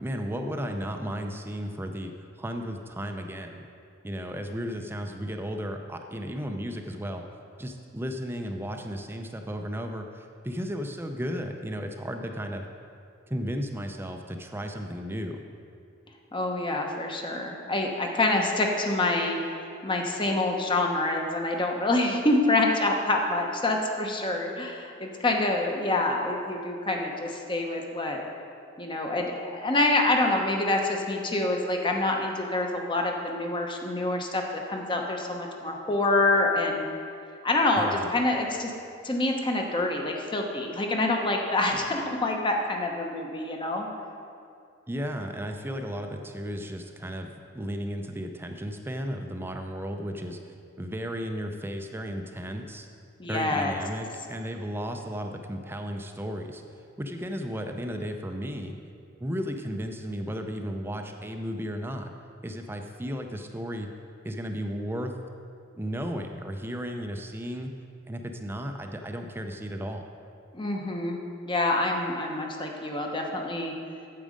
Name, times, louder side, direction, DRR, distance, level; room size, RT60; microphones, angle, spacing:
voice 1, 0.0-3.6 4.0-7.2 7.6-12.7 13.3-15.4 37.8-38.1 44.9-52.9 53.3-56.6 57.0-58.8 59.2-62.1 62.4-63.9 64.2-65.2 65.7-67.7 68.1-70.0, equal, 10° right, 4 dB, 0.5 m, -34 dB
voice 2, 16.3-19.4 19.8-28.2 28.8-36.9 37.4-38.7 39.0-43.9 53.2-53.8 70.5-71.2 71.5-73.7, left 2 dB, 25° left, 2 dB, 0.9 m, -26 dB
8.8 x 7.5 x 5.1 m, 2.4 s
head